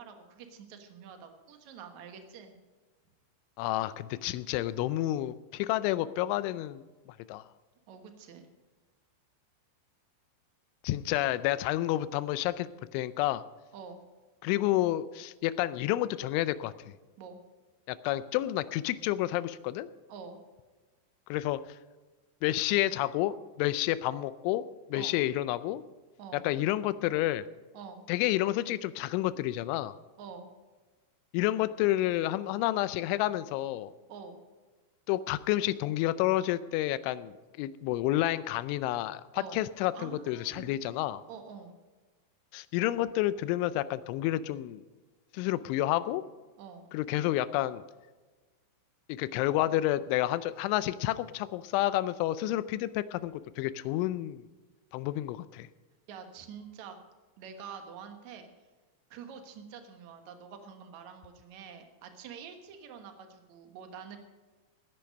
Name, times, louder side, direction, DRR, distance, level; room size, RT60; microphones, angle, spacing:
voice 1, 0.0-2.6 7.9-8.5 13.7-14.0 17.2-17.4 20.1-20.4 24.9-25.2 26.2-26.5 27.7-28.0 30.2-30.5 34.1-34.4 39.3-39.6 39.9-40.7 41.3-41.7 46.6-46.9 56.1-57.0 57.4-58.5 59.1-64.2, right 6 dB, 75° right, 6 dB, 1.7 m, -46 dB
voice 2, 3.6-7.5 10.8-12.7 12.9-13.4 14.4-16.7 17.9-19.9 21.3-21.6 22.4-24.6 24.9-25.8 26.3-27.4 28.1-29.9 31.3-33.9 35.1-41.2 42.5-44.8 45.3-46.2 46.9-47.8 49.1-54.4 54.9-55.7, left 15 dB, 90° left, 15 dB, 3.0 m, -30 dB
16.5 x 10.5 x 5.2 m, 1.3 s
omnidirectional pair, 5.3 m